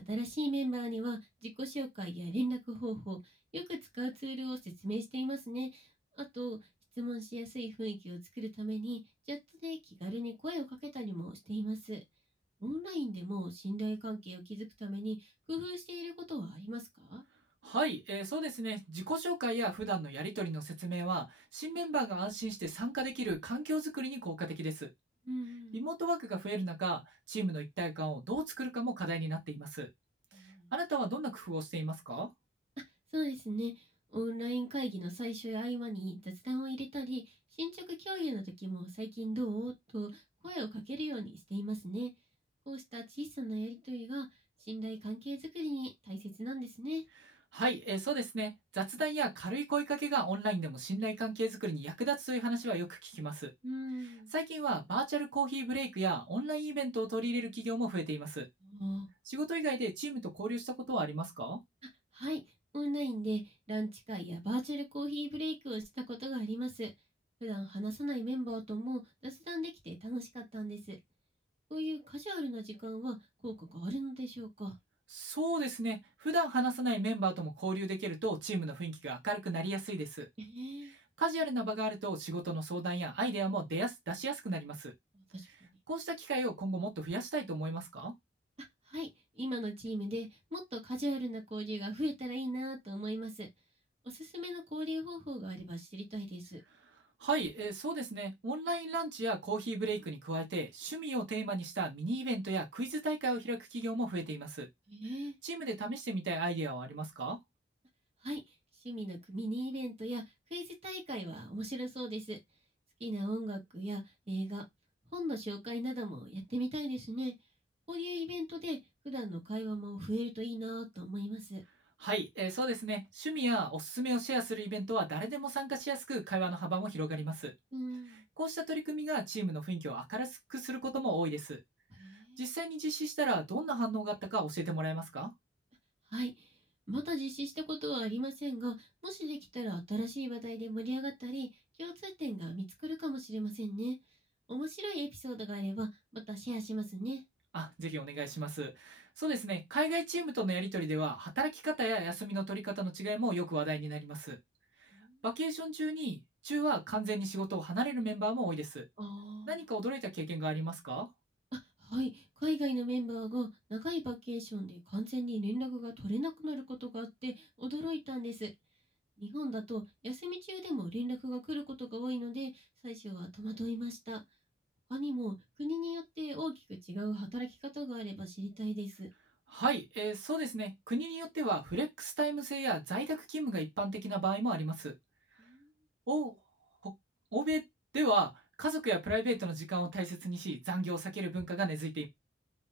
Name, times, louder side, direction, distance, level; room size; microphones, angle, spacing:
voice 1, 0.1-3.2 3.5-5.9 6.2-6.6 7.0-9.0 9.3-12.0 12.6-17.2 25.3-25.8 30.3-30.7 33.1-33.7 34.1-37.2 37.6-42.1 42.7-44.3 44.7-47.0 53.6-54.3 58.6-59.1 62.1-62.4 62.7-63.4 63.7-66.9 67.4-71.0 71.7-73.2 73.4-74.7 80.4-80.9 85.1-85.8 88.9-89.1 89.4-93.5 94.0-96.6 104.9-105.4 108.2-108.4 108.8-110.2 110.5-112.4 113.0-114.0 114.3-114.6 115.1-117.3 117.9-118.8 119.0-121.6 127.7-128.2 132.0-132.4 136.1-136.5 136.9-141.5 141.8-144.0 144.5-147.2 154.9-155.1 159.0-159.6 161.8-168.5 169.2-174.2 174.9-176.5 176.8-177.5 177.7-179.1 185.4-185.7, equal, 35° right, 0.9 m, -38 dB
voice 2, 17.6-24.9 25.7-29.9 30.4-32.3 47.5-53.5 54.3-58.5 59.3-61.6 75.1-80.3 80.8-84.9 85.9-88.1 97.2-104.7 105.4-107.4 122.0-127.5 128.4-131.6 132.4-135.3 147.5-154.4 155.2-156.2 156.4-158.8 159.5-161.1 179.5-184.9 186.1-186.4 186.8-186.9 187.3-187.6 187.9-188.3 188.6-192.1, right 2 dB, 90° right, 0.6 m, -34 dB
2.3 x 2.1 x 2.9 m
head